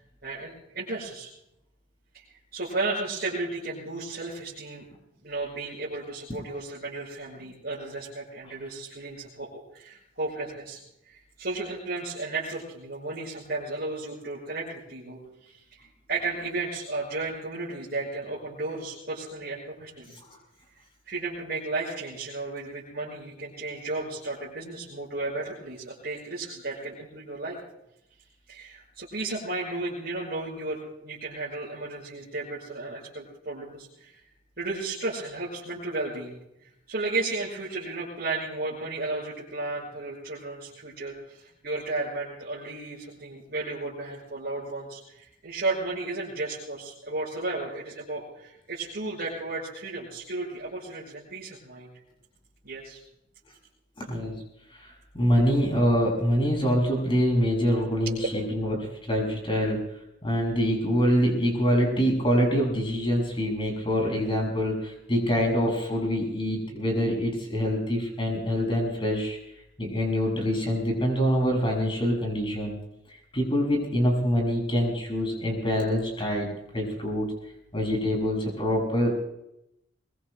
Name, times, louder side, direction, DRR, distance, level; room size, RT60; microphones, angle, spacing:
voice 1, 0.2-1.3 2.1-2.2 2.5-4.9 5.2-10.8 11.1-15.2 15.5-15.6 16.1-20.1 21.1-27.6 28.5-34.1 34.6-36.4 36.9-51.9 52.6-53.0 58.1-58.2, right 3 dB, 55° right, -7 dB, 5.8 m, -34 dB
voice 2, 54.0-54.4 54.7-59.8 60.2-69.4 69.8-72.8 73.1-76.5 76.7-77.3 77.7-79.1, equal, 30° left, 0 dB, 6.2 m, -25 dB
23.5 x 23.0 x 2.2 m, 0.82 s
head